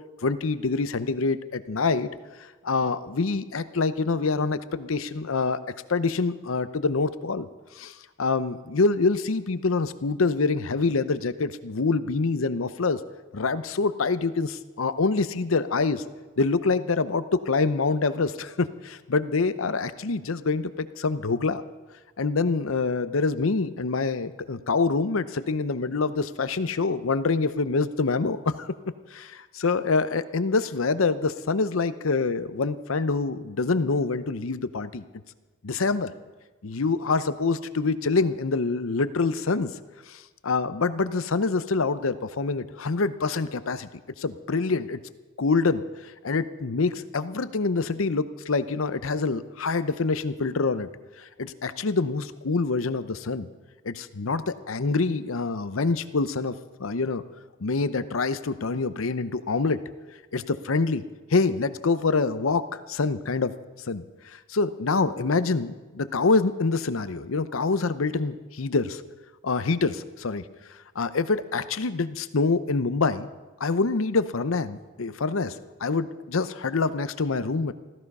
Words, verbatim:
twenty degrees centigrade at night, uh, we act like, you know, we are on expectation uh, expedition uh, to the North Pole. Um, you'll you'll see people on scooters wearing heavy leather jackets, wool beanies, and mufflers wrapped so tight you can s- uh, only see their eyes. They look like they're about to climb Mount Everest, but they are actually just going to pick some dhokla. And then uh, there is me and my c- cow roommate sitting in the middle of this fashion show, wondering if we missed the memo. So, uh, in this weather, the sun is like uh, one friend who doesn't know when to leave the party. It's December. You are supposed to be chilling in the literal sense. Uh, but but the sun is still out there performing at one hundred percent capacity. It's a brilliant, it's golden, and it makes everything in the city looks like, you know, it has a high definition filter on it. It's actually the most cool version of the sun. It's not the angry, uh, vengeful son of, uh, you know, May that tries to turn your brain into omelette. It's the friendly, hey, let's go for a walk, sun kind of sun. So now imagine the cow is in the scenario. You know, cows are built in heaters, uh, heaters. Sorry. Uh, if it actually did snow in Mumbai, I wouldn't need a furnace. A furnace. I would just huddle up next to my room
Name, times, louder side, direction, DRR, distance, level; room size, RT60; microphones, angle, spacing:
voice 1, 0.2-2.1 2.6-5.6 5.9-7.5 7.7-13.0 13.3-16.0 16.4-21.6 22.2-28.7 29.1-35.0 35.6-36.1 36.6-39.7 40.1-43.9 44.2-45.0 45.4-50.9 51.2-53.5 53.8-57.2 57.6-59.8 60.3-61.0 61.3-63.5 63.9-69.0 69.4-70.4 70.9-73.3 73.6-77.7, left 4 dB, 80° left, 13 dB, 0.7 m, -26 dB
15.5 x 14.0 x 5.4 m, 1.2 s
head